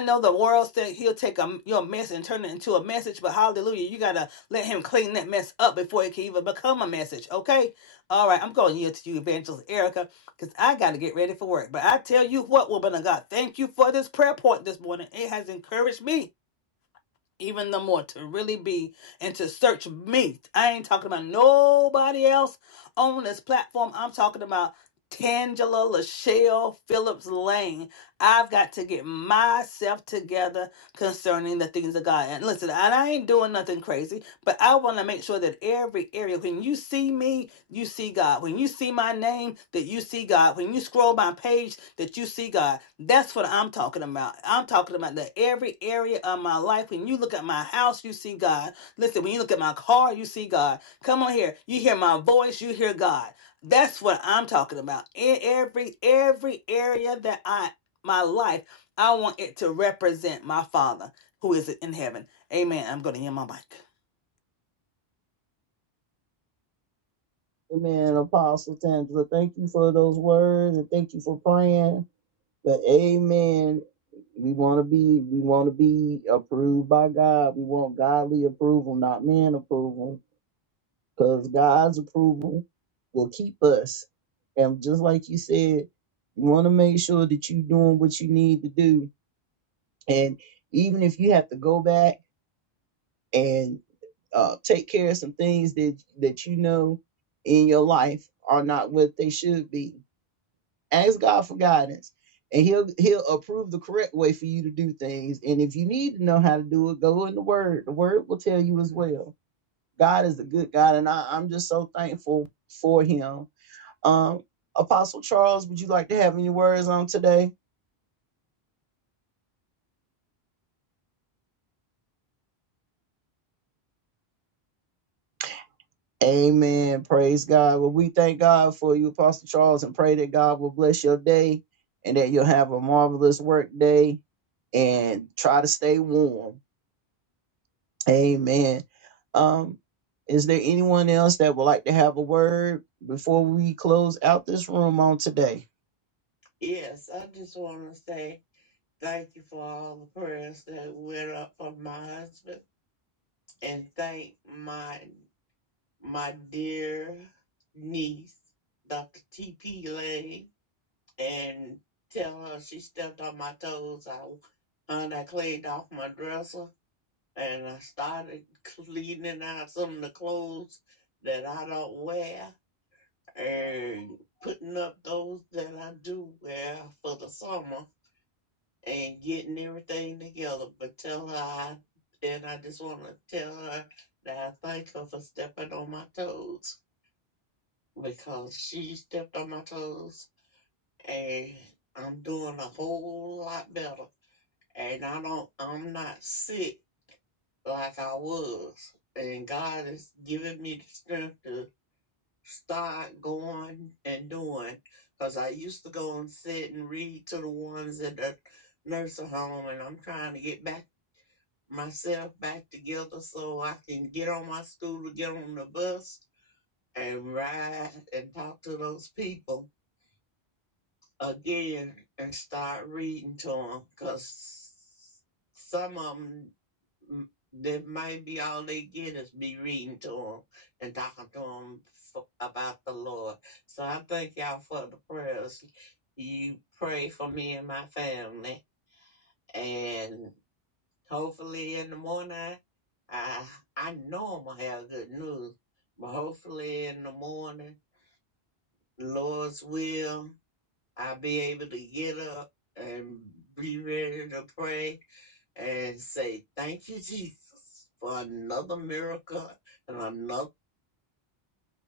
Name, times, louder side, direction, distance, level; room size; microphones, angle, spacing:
voice 1, 0.0-7.7 8.1-10.1 10.4-16.3 17.4-24.7 25.1-30.7 31.0-53.3 53.6-57.7 58.0-58.6 59.0-61.1 61.4-62.2 62.5-63.8, left 7 dB, 80° left, 0.9 m, -24 dB
voice 2, 67.7-72.0 72.6-73.8 74.4-80.2 81.2-82.6 83.1-84.0 84.6-85.9 86.4-89.1 90.1-90.4 90.7-92.1 93.3-93.8 94.3-97.0 97.4-98.2 98.4-99.9 100.9-102.0 102.5-109.3 110.0-112.5 112.8-113.4 113.7-114.4 114.7-117.5 125.4-125.6 126.2-131.6 132.0-134.2 134.7-136.6 138.1-138.8 139.3-139.8 140.3-145.6, right 8 dB, 60° right, 0.6 m, -22 dB
voice 3, 146.6-148.4 149.0-152.6 153.6-155.2 156.0-157.3 157.7-158.3 158.8-159.1 159.3-160.5 161.2-161.8 162.1-164.4 164.9-166.7 167.4-170.6 171.2-172.5 173.3-177.8 178.9-181.8 182.2-186.8 188.0-190.2 191.1-194.1 194.7-196.8 197.6-201.7 202.4-210.8 211.7-216.2 216.9-219.7 221.2-224.7 225.0-225.1 225.6-226.5 227.1-227.3 227.5-231.8 232.4-238.6 239.0-239.1 239.5-240.3 241.1-242.6 243.1-245.5 246.0-247.7 249.0-250.3 251.0-252.5 252.8-257.3 257.7-260.5, equal, 35° left, 2.4 m, -36 dB
5.0 x 2.3 x 2.4 m
omnidirectional pair, 1.0 m